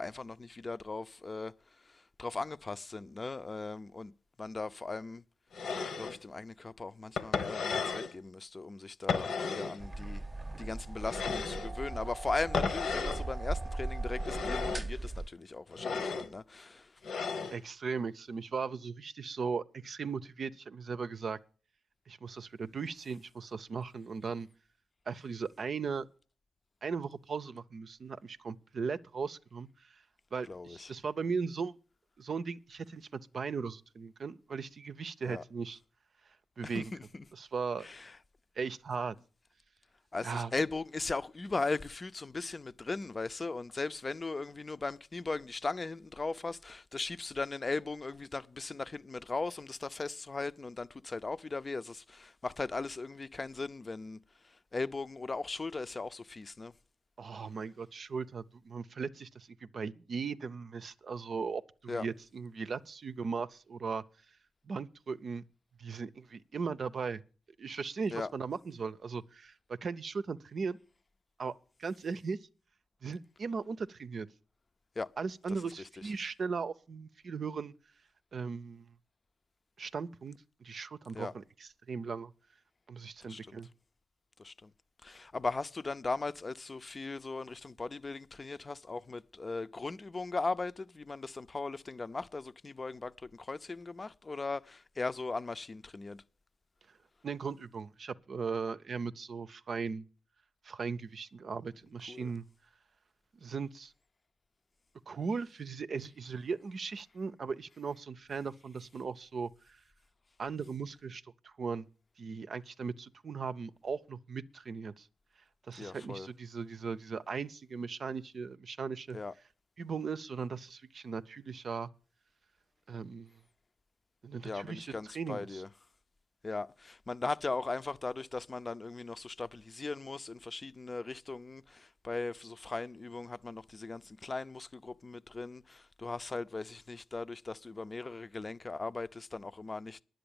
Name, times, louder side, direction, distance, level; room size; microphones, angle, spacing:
voice 1, 0.0-1.5 1.8-4.1 4.4-5.2 5.9-10.2 10.6-16.9 30.5-30.9 35.2-35.4 36.6-37.2 37.8-38.2 40.1-54.2 54.4-56.7 61.9-62.1 68.1-68.3 75.0-75.1 81.1-81.3 83.3-83.6 84.4-84.7 85.0-96.2 102.1-102.3 115.8-116.3 119.1-119.3 124.4-125.7 126.4-140.0, left 3 dB, 40° left, 0.6 m, -38 dB
sound 1, 5.5-6.2 7.2-8.1 9.1-9.8 11.0-11.7 12.5-13.2 14.2-14.9 15.7-16.3 17.0-17.6, left 5 dB, 75° left, 1.1 m, -34 dB
sound 2, 9.8-15.3, right 2 dB, 30° right, 0.7 m, -38 dB
voice 2, 17.5-21.4 22.1-24.5 25.1-26.1 26.8-29.7 30.3-31.8 32.2-35.8 36.6-36.9 37.3-37.9 38.6-39.1 40.2-40.5 57.2-64.0 64.6-65.4 65.8-67.2 67.6-70.8 71.4-71.5 71.8-72.4 73.0-74.3 75.2-77.7 78.3-78.9 79.8-82.3 82.9-83.7 97.2-100.1 100.6-102.5 103.3-103.9 105.1-109.8 110.4-111.9 112.2-115.1 115.7-119.2 119.8-121.9 122.9-123.3 124.2-124.9 125.1-125.6, right 5 dB, 60° right, 0.6 m, -38 dB
10.0 x 7.9 x 8.7 m
cardioid pair, 60°, 0 cm